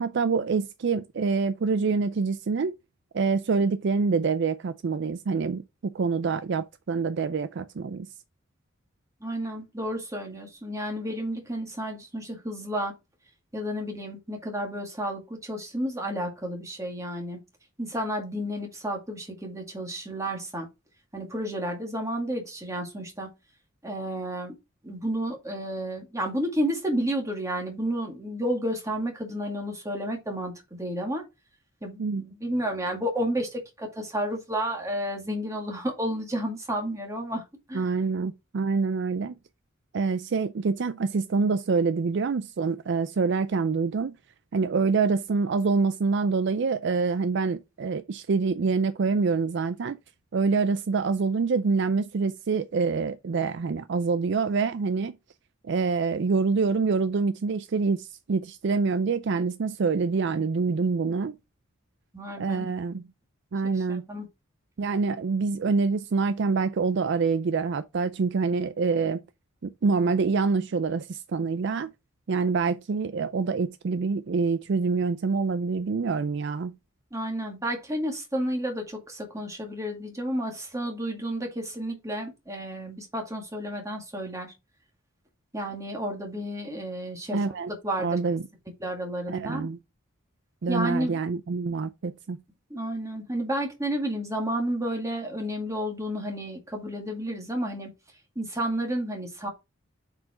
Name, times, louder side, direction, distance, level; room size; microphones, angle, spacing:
voice 1, 0.0-2.7 3.1-8.1 32.0-32.2 37.7-39.3 39.9-44.1 44.5-50.0 50.3-55.1 55.6-61.3 62.4-63.1 63.5-64.0 64.8-69.2 69.6-71.9 72.3-76.7 87.3-87.7 88.0-88.4 89.3-89.8 90.6-92.4, right 4 dB, 55° right, 0.4 m, -26 dB
voice 2, 9.2-13.0 13.5-17.4 17.8-20.7 21.1-23.3 23.8-24.5 24.8-31.2 31.8-37.4 37.7-37.8 62.1-62.7 63.8-64.3 77.1-84.5 85.5-87.4 87.7-88.2 88.8-89.7 90.7-91.2 92.7-97.9 98.4-99.5, equal, 15° right, 2.1 m, -31 dB
7.5 x 4.9 x 3.7 m
head